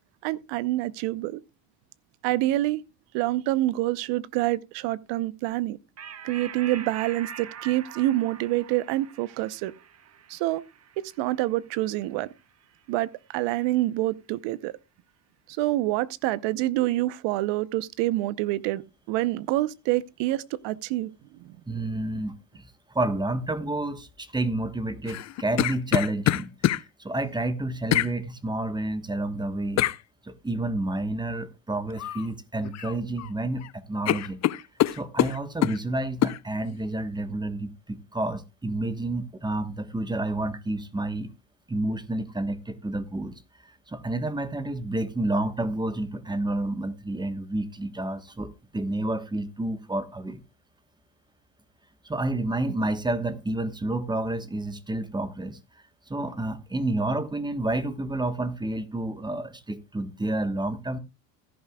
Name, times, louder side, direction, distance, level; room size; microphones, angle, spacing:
voice 1, 0.2-1.4 2.2-2.8 3.1-5.8 6.2-9.7 10.3-10.6 11.2-12.3 12.9-14.7 15.6-18.8 19.1-21.1 21.4-21.5, right 16 dB, 75° right, 0.8 m, -27 dB
sound 1, 6.0-12.9, right 8 dB, 35° right, 1.1 m, -44 dB
voice 2, 21.7-29.9 30.2-34.4 34.9-41.3 41.7-43.4 43.9-50.4 52.0-55.6 56.1-61.0, right 2 dB, 10° right, 1.2 m, -30 dB
Wounded coughing, 25.1-26.8 27.9-28.1 29.8-30.0 32.0-32.3 32.6-33.3 33.6-33.7 34.1-35.8 36.2-36.4, left 13 dB, 40° left, 0.5 m, -25 dB
16.5 x 11.0 x 2.3 m
cardioid pair, 115°, 44 cm